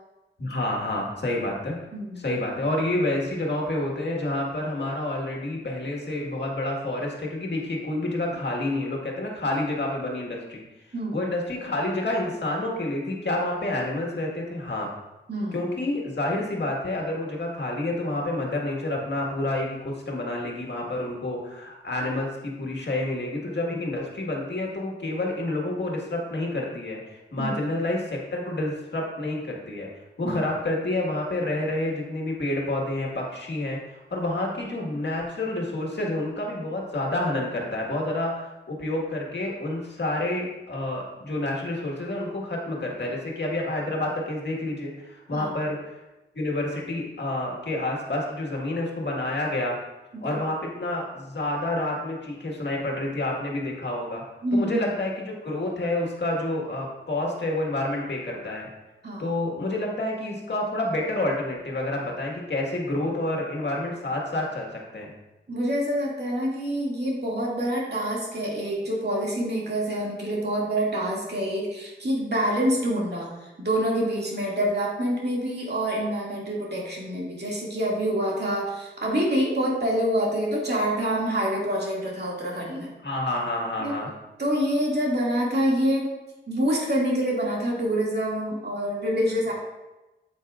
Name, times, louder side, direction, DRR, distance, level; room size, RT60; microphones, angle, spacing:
voice 1, 0.4-1.8 2.2-10.6 11.1-14.9 15.5-29.9 30.2-46.0 46.4-49.8 50.2-54.2 54.5-58.7 59.2-65.1 83.0-84.1, left 1 dB, 60° left, -1 dB, 1.8 m, -29 dB
voice 2, 1.9-2.3 10.9-11.2 15.3-15.6 27.4-27.6 30.2-30.4 45.3-45.5 50.1-50.4 54.4-54.9 59.0-59.3 65.5-73.3 73.6-82.9 83.8-83.9 84.4-86.1 86.5-89.5, equal, 55° right, -4 dB, 2.3 m, -26 dB
8.4 x 8.3 x 2.5 m, 1.0 s
wide cardioid pair, 75°, 20 cm